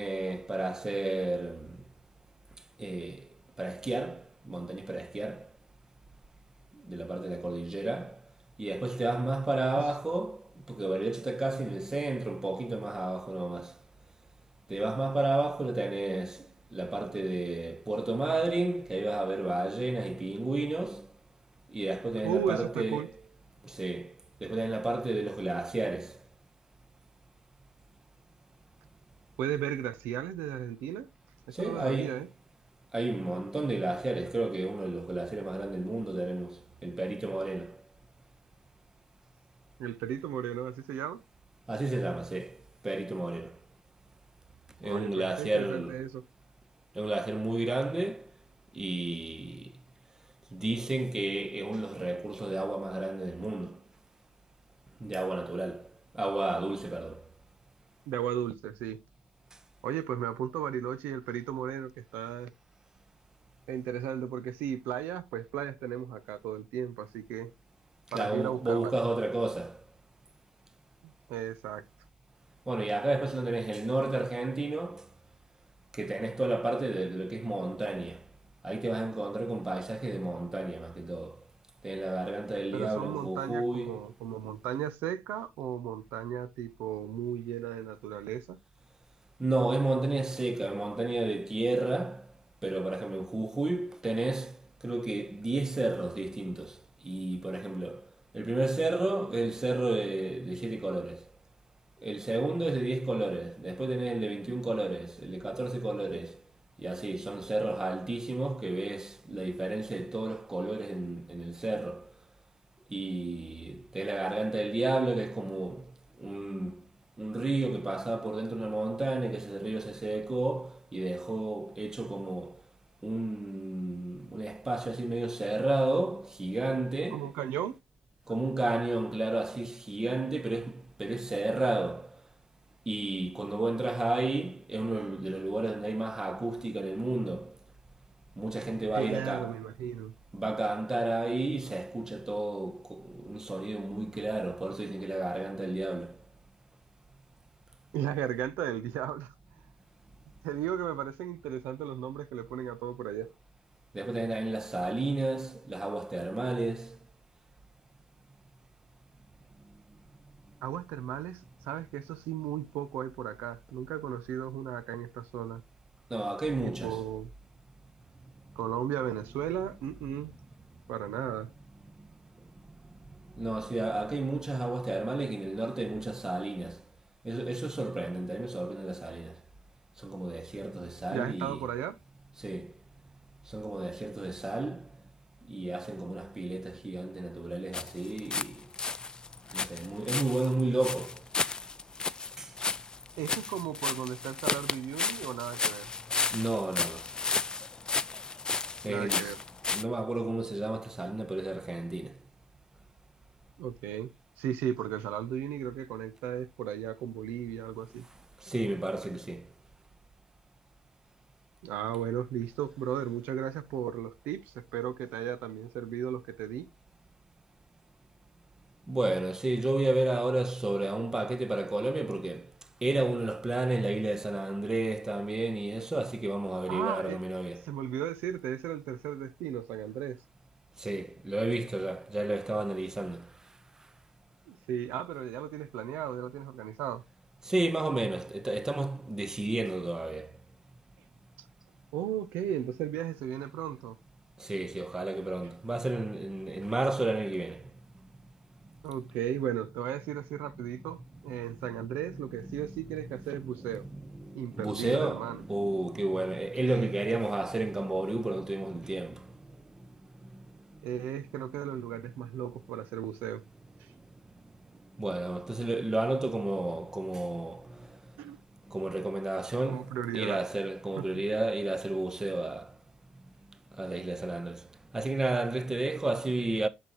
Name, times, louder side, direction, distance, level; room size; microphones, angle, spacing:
voice 1, 0.0-1.8 2.8-3.2 3.6-5.5 6.9-8.2 8.6-13.7 14.7-16.5 16.7-21.1 21.7-23.1 23.6-24.1 24.4-26.1 31.6-32.2 32.9-37.8 41.7-42.6 42.8-43.6 44.8-46.0 47.0-48.2 48.8-49.7 50.5-53.8 55.0-55.8 56.2-57.2 68.1-69.8 72.7-75.0 75.9-78.2 78.6-81.4 81.8-84.0 89.4-92.2 92.6-94.6 94.8-96.7 97.0-98.0 98.3-101.2 102.0-106.4 106.8-112.0 112.9-115.8 116.2-116.8 117.2-122.5 123.0-127.3 128.3-132.1 132.9-137.5 138.4-139.6 140.3-146.1 153.9-157.0 166.1-167.0 173.4-176.8 177.2-179.3 180.0-181.7 182.4-182.7 183.5-184.8 185.5-188.6 189.5-191.1 192.4-192.5 196.3-197.0 198.8-199.3 199.7-202.1 208.5-209.5 218.9-222.5 222.8-227.6 230.8-233.3 237.5-240.3 244.4-247.6 252.5-252.7 253.6-253.7 254.2-259.3 265.0-267.8 268.7-272.7 273.8-274.6 274.9-276.7, right 2 dB, 15° right, 0.8 m, -32 dB
voice 2, 22.2-23.1 29.4-31.1 31.5-32.3 39.8-41.2 44.8-46.2 58.1-59.0 59.8-62.5 63.7-67.5 68.1-68.9 71.0-71.8 82.7-88.6 127.1-127.8 138.9-140.1 147.9-149.3 150.4-153.3 160.6-165.6 166.6-167.3 168.6-170.4 170.9-171.5 181.1-182.0 193.2-195.9 198.9-199.4 203.6-208.1 211.6-216.7 226.7-227.2 227.6-230.2 234.5-237.0 241.9-244.0 248.8-253.9 254.3-255.4 256.7-256.9 260.8-263.4 268.2-268.4 269.7-270.4 271.0-271.2, right 10 dB, 85° right, 0.5 m, -35 dB
sound 1, 187.7-188.5 188.7-199.8, left 4 dB, 25° left, 0.4 m, -33 dB
6.2 x 6.0 x 2.9 m
cardioid pair, 85°, 3 cm